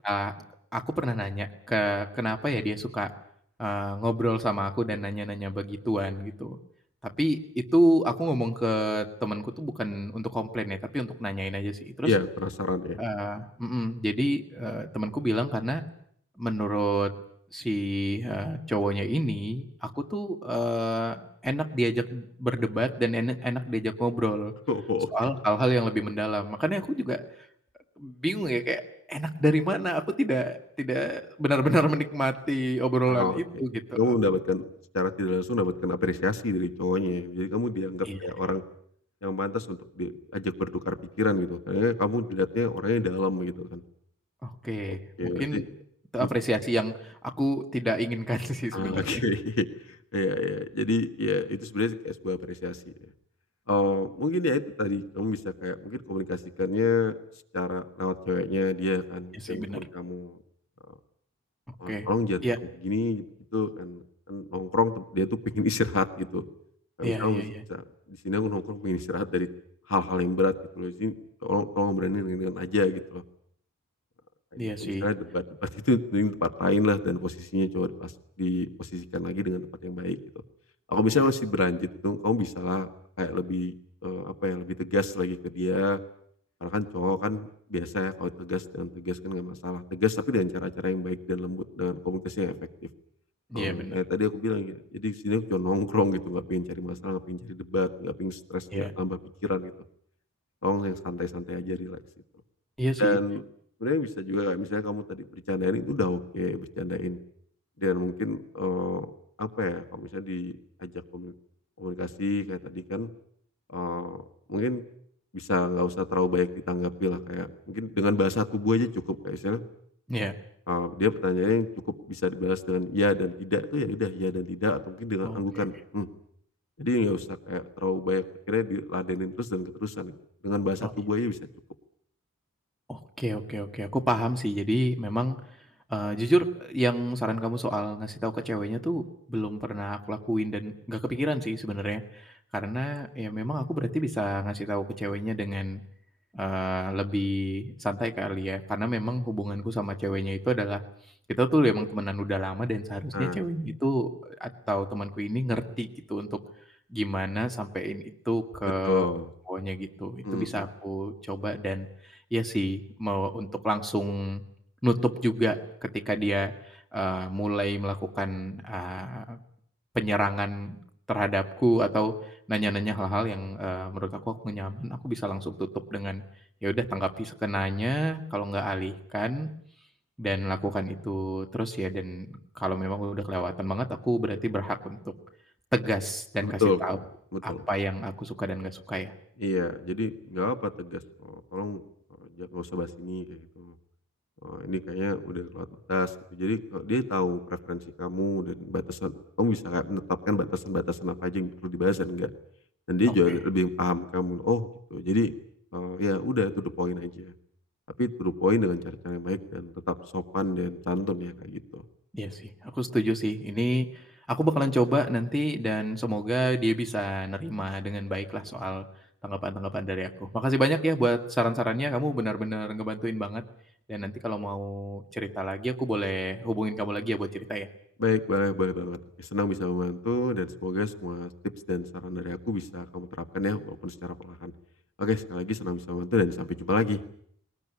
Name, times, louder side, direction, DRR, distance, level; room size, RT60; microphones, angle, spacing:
voice 1, 0.7-3.1 3.6-6.6 7.2-12.1 13.0-15.8 16.4-17.1 17.5-24.5 25.1-27.2 28.0-28.8 29.1-34.2 38.0-38.2 44.4-45.7 46.1-49.2 59.4-59.8 61.9-62.1 62.4-62.6 67.0-67.6 74.6-75.1 81.2-81.3 93.5-94.0 98.7-98.9 102.8-103.2 120.1-120.3 125.2-125.4 130.8-130.9 132.9-135.4 135.9-145.8 146.3-150.8 151.3-156.4 156.9-159.1 159.5-161.9 162.3-164.4 164.8-169.4 169.9-170.8 171.1-172.2 172.5-176.2 176.6-179.5 180.2-185.1 185.7-187.0 187.4-189.1 212.1-213.9 214.3-218.8 219.2-223.4 223.9-227.7, equal, ahead, 4 dB, 1.9 m, -29 dB
voice 2, 12.0-13.0 24.7-25.3 33.1-33.4 33.9-34.7 34.9-38.6 39.2-43.8 44.8-45.6 46.2-46.3 48.7-52.9 53.7-57.2 57.5-60.4 61.8-62.5 62.8-63.3 63.5-66.5 67.0-67.8 68.1-69.5 69.9-73.2 74.5-78.1 78.4-80.2 80.9-82.9 83.2-83.7 84.0-86.0 86.6-92.5 93.5-99.7 100.6-102.0 103.0-103.4 103.8-107.2 107.8-109.1 109.4-110.5 110.8-111.3 111.8-113.1 113.7-114.2 114.5-114.8 115.3-119.6 120.7-121.7 122.1-126.1 126.8-130.1 130.4-131.4 153.1-153.4 158.8-159.3 160.2-160.7 186.4-187.0 187.3-187.6 189.4-191.8 192.2-193.7 194.4-199.1 199.4-202.3 202.9-205.3 205.7-207.3 208.0-211.8 228.0-231.3 231.7-233.1 233.3-234.5 235.0-237.0, left 2 dB, 70° left, 9 dB, 1.6 m, -28 dB
21.0 x 19.0 x 9.8 m, 0.65 s
head